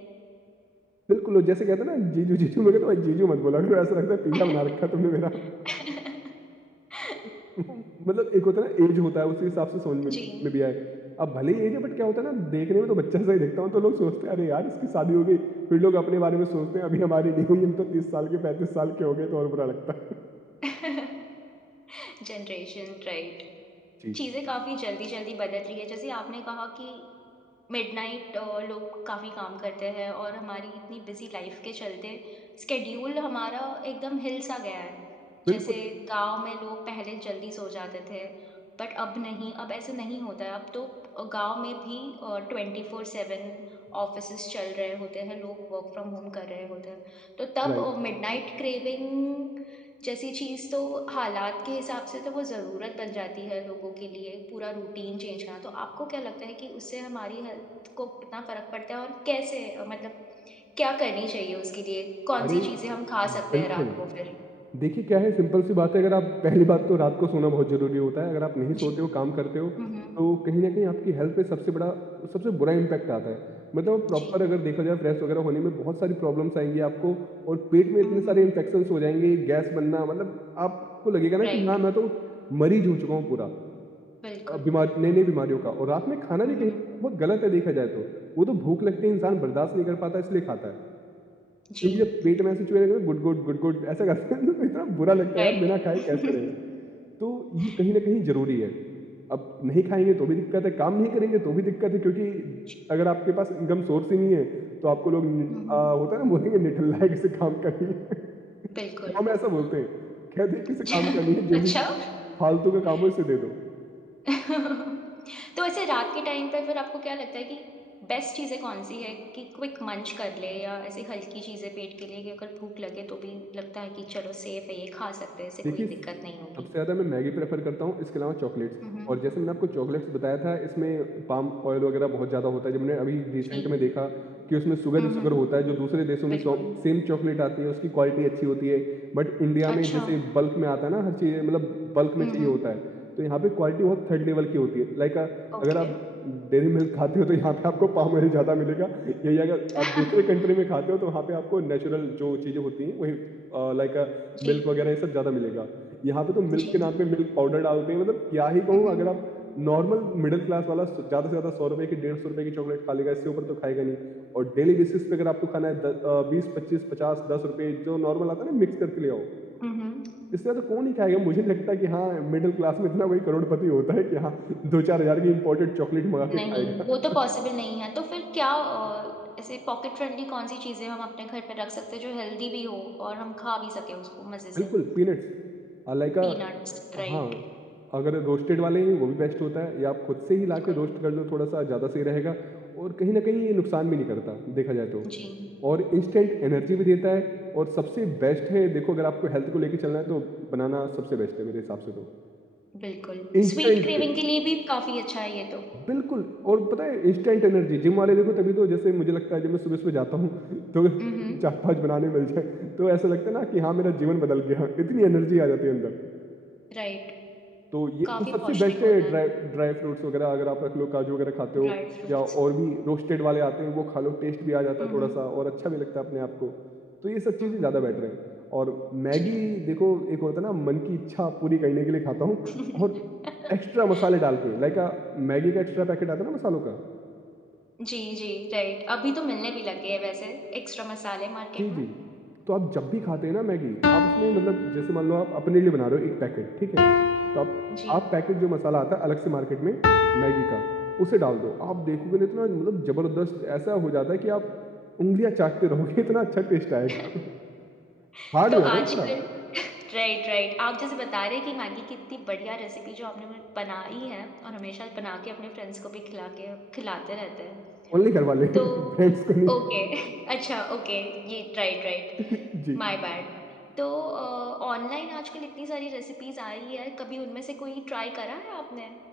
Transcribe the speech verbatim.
बिल्कुल, जैसे कहते हैं ना जीजू जीजू, मैं कहता हूँ भाई जीजू मत बोला करो, ऐसा लगता है पीला बना रखा तुमने मेरा। मतलब एक होता है ना एज होता है, उसी हिसाब से समझ में, जी। में भी आए। अब भले ही एज है बट क्या होता है ना, देखने में तो बच्चा सा ही देखता हूँ तो लोग सोचते हैं अरे यार इसकी शादी हो गई, फिर लोग अपने बारे में सोचते हैं अभी हमारी नहीं हुई, हम तो तीस साल के पैंतीस साल के हो गए, तो और बुरा लगता है। Generation right. जी चीज़ें काफ़ी जल्दी-जल्दी बदल रही है। जैसे आपने कहा कि मिडनाइट अ, लोग काफ़ी काम करते हैं और हमारी इतनी बिज़ी लाइफ़ के चलते शेड्यूल हमारा एकदम हिल-सा गया है। बिल्कुल। जैसे गाँव में लोग पहले जल्दी सो जाते थे, बट अब नहीं, अब ऐसे नहीं होता है। अब तो अ, गाँव में भी अ, ट्वेंटी फ़ोर सेवन ऑफ़िसेज़ चल रहे होते हैं, लोग वर्क फ्रॉम होम कर रहे होते हैं। तो तब राइट। अ, मिडनाइट क्रेविंग जैसी चीज़ तो हालात के हिसाब से तो वो ज़रूरत बन जाती है लोगों के लिए, पूरा रूटीन चेंज करना। तो आपको क्या लगता है कि उससे हमारी हेल्थ को कितना फ़र्क पड़ता है और कैसे अ, मतलब क्या करनी चाहिए उसके लिए? कौन-सी अरे चीज़ें हम खा सकते हैं रात बिल्कुल। को फिर? देखिए क्या है, सिंपल सी बात है, अगर आप पहली बात तो रात को सोना बहुत ज़रूरी होता है। अगर आप नहीं जी। सोते हो, काम करते हो, हुँ, हुँ। तो कहीं न कहीं आपकी हेल्थ पे सबसे बड़ा सबसे बुरा इम्पैक्ट आता है। मतलब जी। प्रॉपर अगर देखा जाए फ्रेश वगैरह होने में बहुत सारी प्रॉब्लम्स आएँगी आपको, और पेट में हुँ, इतने सारे हुँ। इन्फेक्शंस हो जाएँगे, गैस बनना, मतलब आपको लगेगा ना कि हाँ, राइट, मैं तो मरीज हो चुका हूँ पूरा। अ, बिल्कुल। बीमार नई-नई बीमारियों का। और रात में खाना भी हुँ, कहीं हुँ। बहुत गलत है देखा जाए तो। वो तो भूख लगती है, इंसान बर्दाश्त नहीं कर पाता इसलिए खाता है। जी, क्योंकि जब पेट में ऐसे चूहे लगेंगे गुड गुड गुड गुड ऐसा करते हैं तो इतना बुरा लगता है यार, बिना खाए कैसे रहें? राइट। तो ये कहीं न कहीं ज़रूरी है। अब नहीं खाएँगे तो भी दिक्कत है, काम नहीं करेंगे तो भी दिक्कत है, क्योंकि अगर आपके पास इनकम सोर्स ही नहीं है, तो आपको लोग नि हुँ, अ, हुँ। होता है ना, बोलेंगे निठल्ला है, किसी काम का नहीं है। बिल्कुल। गाँव में ऐसा बोलते हैं, कहते हैं किसी काम का नहीं है, जो भी अच्छा। फालतू का काम हो इसे दे दो। तो ऐसे रात के टाइम पे फिर आपको क्या लगता है कि बेस्ट चीज़ें कौन-सी है कि क्विक मंच कर ले या ऐसी हल्की चीज़ें पेट के लिए कि अगर भूख लगे तो भी लगता है कि चलो सेफ है, ये खा सकते हैं, इससे कोई देखिए, दिक्कत नहीं होगी? सबसे ज़्यादा मैं मैगी प्रेफ़र करता हूँ, इसके अलावा चॉकलेट्स। हुँ, हुँ। और जैसे मैंने आपको चॉकलेट्स बताया था, इसमें पाम ऑयल वगैरह बहुत ज़्यादा होता है। जब मैंने अभी रिसेंट जी। में देखा कि उसमें शुगर हुँ, ही शुगर हुँ। होता है, जो दूसरे देशों में सौ बिल्कुल। सेम चॉकलेट आती है, उसकी क्वालिटी अच्छी होती है। बट इंडिया में अच्छा। जैसे बल्क में आता है ना हर चीज़, मतलब बल्क में हुँ, चाहिए हुँ। होता है, तो यहाँ पे क्वालिटी बहुत थर्ड लेवल की होती है। लाइक अ, अगर ओके। आप डेयरी मिल्क खाते हो तो यहाँ पे आपको पाम ऑयल ज़्यादा मिलेगा। यही अगर आप दूसरे कंट्री में खाते हो तो वहाँ पे आपको नेचुरल जो चीज़ें होती हैं वही अ, लाइक अ, मिल्क जी, वगैरह ये सब ज़्यादा मिलेगा। यहाँ पे तो मिल्क के जी। नाम पे मिल्क पाउडर डालते हैं, मतलब क्या ही हुँ, कहूँ। अगर हुँ। आप नॉर्मल मिडल क्लास वाला स ज़्यादा से ज़्यादा सौ रुपए की, डेढ़ सौ रुपए की चॉकलेट खा लेगा, इससे ऊपर तो खाएगा नहीं। और डेली बेसिस पे अगर आपको खाना है द अ, बीस, पच्चीस, पचास, दस रुपए जो नॉर्मल आता है ना, मिक्स करके ले आओ। हुँ, हुँ। इससे ज़्यादा कौन ही खाएगा? मुझे नहीं लगता कि हाँ, मिडल क्लास में इतना कोई करोड़पति होता है कि हाँ, दो चार हज़ार की इम्पोर्टेड चॉकलेट मँगा के नहीं, खाएगा। वो तो पॉसिबल नहीं है। तो फिर क्या अ, ऐसे पॉकेट फ्रेंडली कौन-सी चीज़ें हम अपने घर पे रख सकते हैं जो हेल्दी भी हो और हम खा भी सकें उसको मज़े से? बिल्कुल, peanuts a, like peanuts, a right. हाँ, अगर रोस्टेड वाले हैं वो भी बेस्ट होता है, या आप खुद से ही लाके बिल्कुल। रोस्ट कर लो, थोड़ा-सा ज़्यादा सही रहेगा। और कहीं न कहीं ये नुकसान भी नहीं करता, देखा जाए तो। जी। और इंस्टेंट एनर्जी भी देता है, और सबसे बेस्ट है, देखो अगर आपको हेल्थ को लेके चलना है तो बनाना सबसे बेस्ट है मेरे हिसाब से तो। बिल्कुल, स्वीट इंस्टेंट क्रेविंग के लिए भी काफ़ी अच्छा है ये तो। बिल्कुल। और पता है इंस्टेंट एनर्जी जिम वाले देखो, तभी तो जैसे मुझे लगता है जब मैं सुबह-सुबह जाता हूँ तो हुँ, हुँ। चार पाँच बनाने मिल जाए तो ऐसा लगता है ना कि हाँ, मेरा जीवन बदल गया, इतनी एनर्जी आ जाती है अंदर। राइट, तो ये तो काफ़ी सबसे बेस्ट पौष्टिक है। होता है। ड्राई ड्राई फ्रूट्स वगैरह अगर आप रख लो, काजू वगैरह खाते हो, ड्राई या फ्रूट्स। और भी रोस्टेड वाले आते हैं वो खा लो, टेस्ट भी आ जाता है हुँ, हुँ। थोड़ा-सा, और अच्छा भी लगता है अपने आप को। तो ये सब हुँ, चीज़ें ज़्यादा हुँ। बेटर है। और मैगी जी। देखो, एक होता है ना, मन की इच्छा पूरी करने के लिए खाता हूँ, और एक्स्ट्रा मसाले डाल के, लाइक अ, मैगी का एक्स्ट्रा पैकेट आता है ना मसालों का। जी, जी, राइट। अभी तो मिलने भी लग गए हैं वैसे एक्स्ट्रा मसाले जी, मार्केट में। जी। तो आप जब भी खाते हैं ना मैगी, आप उसमें, मतलब जैसे मान लो आप अपने लिए बना रहे हो एक पैकेट, ठीक है? तो आप जी। आप पैकेट जो मसाला आता है अलग से मार्केट में मैगी का, उसे डाल दो। आप देखोगे ना, इतना मतलब ज़बरदस्त ऐसा हो जाता है कि आप उँगलियाँ चाटते रहोगे, इतना अच्छा टेस्ट आएगा। हार्ड तो हो जाता है ना थोड़ा। आजकल राइट, राइट। आप जैसे बता रहे हैं कि मैगी की इतनी बढ़िया रेसिपी जो आपने मुझे बनाई है और हमेशा बना के अपने फ्रेंड्स को भी खिला के खिलाते रहते हैं। ओनली घर वाले तो फ्रेंड्स को नहीं। ओके। अच्छा, ओके, ये right, right. Ji. My bad. तो अ, ऑनलाइन आजकल इतनी सारी रेसिपीज़ आ रही है, कभी उनमें से कोई ट्राई करा है आपने?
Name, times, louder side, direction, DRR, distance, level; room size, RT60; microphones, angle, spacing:
voice 1, 1.1-5.3 7.7-10.1 10.4-10.8 11.2-15.4 15.7-19.8 24.0-24.2 35.5-35.6 47.7-47.8 62.5-62.7 63.5-64.0 64.7-69.7 70.2-73.4 73.7-77.2 77.5-80.7 81.0-82.1 82.5-83.5 84.5-86.7 87.0-88.0 88.4-90.7 91.8-96.5 97.2-98.7 99.3-102.6 102.9-104.5 104.8-108.0 109.1-109.9 110.3-111.7 112.4-113.5 125.6-125.9 126.7-128.7 129.1-134.1 134.5-136.6 136.8-138.8 139.1-142.8 143.2-145.3 145.6-145.9 146.2-153.2 153.5-154.1 154.4-155.7 156.0-159.2 159.6-164.0 164.3-169.3 170.3-174.3 174.6-176.7 184.6-185.2 185.9-186.4 187.1-187.4 187.9-192.4 192.8-195.1 195.6-197.2 197.5-202.1 203.3-204.1 205.9-211.0 211.2-215.9 217.7-218.1 218.5-221.7 222.1-226.5 227.0-228.2 228.5-232.4 232.7-232.9 233.5-236.8 241.6-241.9 242.5-246.9 247.3-247.5 247.9-249.8 250.1-250.6 251.0-254.4 255.0-257.0 258.3-259.1 267.9-268.5 269.0-269.5 272.5-272.8, right 1 dB, 15° right, 7 dB, 0.6 m, -24 dB
voice 2, 5.6-6.2 6.9-7.3 10.0-10.5 20.6-21.3 21.9-23.4 24.1-27.0 27.7-32.4 32.7-35.0 35.4-38.3 38.8-43.6 43.9-57.6 58.0-60.1 60.5-64.3 68.7-68.9 69.8-70.2 74.1-74.5 78.0-78.5 81.4-81.6 84.2-84.7 86.4-86.8 91.7-92.1 95.4-95.6 95.9-96.5 97.6-97.8 102.7-102.8 105.5-105.9 108.7-109.3 110.8-112.0 112.9-113.0 114.2-115.0 115.2-117.7 118.0-126.7 128.8-129.2 133.5-133.8 135.0-135.4 136.3-136.7 139.6-140.2 142.2-142.6 145.5-146.0 149.8-150.2 154.4-154.6 156.5-156.9 158.7-159.1 169.6-170.1 176.3-184.7 186.2-186.6 186.9-187.2 190.4-190.9 195.0-195.5 202.7-205.6 211.0-211.4 216.7-217.0 218.0-219.2 221.6-222.1 224.8-225.2 227.4-227.8 229.1-229.5 232.4-232.8 233.2-233.5 233.9-234.1 237.8-241.9 247.7-248.1 256.9-257.1 258.1-267.6 268.5-268.9 269.5-272.4 272.7-273.3 273.8-278.9, equal, 5° left, 5 dB, 1.7 m, -33 dB
sound 1, 243.1-243.2 243.8-245.4 246.8-248.4 249.8-251.5, left 5 dB, 75° left, 0.7 m, -24 dB
20.5 x 18.0 x 8.2 m, 2.6 s
head